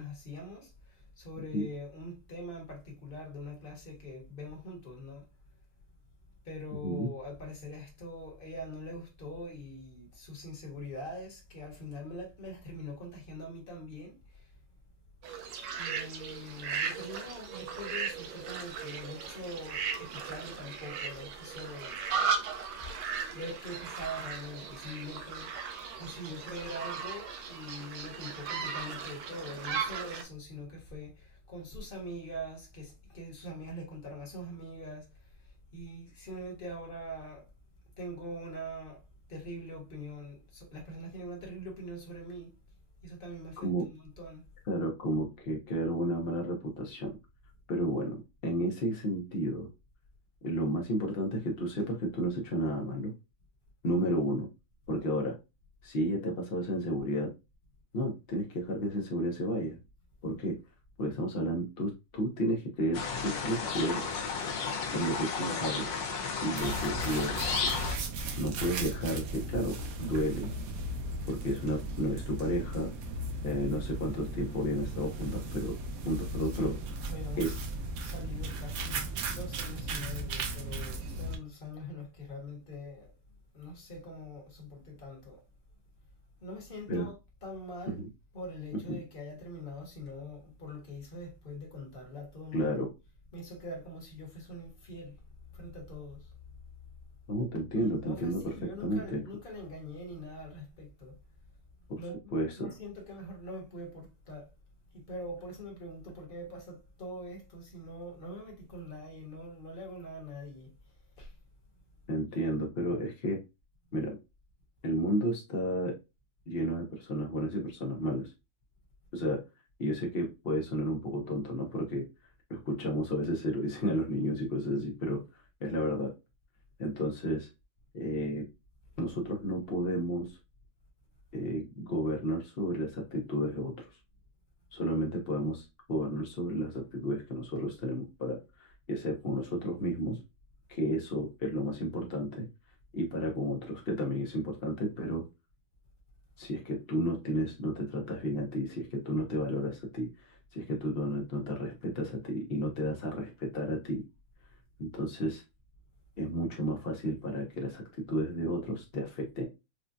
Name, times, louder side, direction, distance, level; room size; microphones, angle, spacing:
voice 1, 0.0-5.2 6.4-14.5 15.8-22.0 22.8-37.5 38.0-42.5 43.0-44.4 77.0-77.5 78.0-83.1 83.5-85.4 86.4-88.0 88.3-92.9 93.3-95.2 95.5-96.4 97.8-101.2 101.9-104.5 104.9-111.4 112.4-112.5, left 1 dB, 35° left, 1.0 m, -43 dB
sound 1, 15.2-30.2, right 6 dB, 70° right, 1.3 m, -37 dB
voice 2, 44.7-47.1 47.7-49.7 50.4-53.1 53.8-54.5 54.9-55.4 55.8-57.3 57.9-59.8 60.2-60.6 61.0-64.0 64.9-66.0 66.4-67.5 68.4-70.5 71.3-72.9 73.4-75.8 76.1-76.8 77.4-77.5 86.9-87.1 87.9-88.1 92.5-92.9 97.3-98.5 98.8-99.2 102.3-102.7 112.1-113.4 113.9-114.2 114.8-116.0 116.5-118.3 119.1-119.4 119.8-122.0 122.5-126.1 126.8-127.5 127.9-128.5 129.0-130.4 131.3-133.9 134.7-140.2 140.7-142.5 142.9-145.2 146.4-154.0 154.8-155.4 156.2-159.4, equal, 90° left, 0.5 m, -32 dB
sound 2, 62.9-67.9, left 5 dB, 70° left, 1.4 m, -33 dB
sound 3, 66.6-81.4, right 2 dB, 90° right, 0.7 m, -37 dB
4.9 x 2.2 x 2.5 m
omnidirectional pair, 2.2 m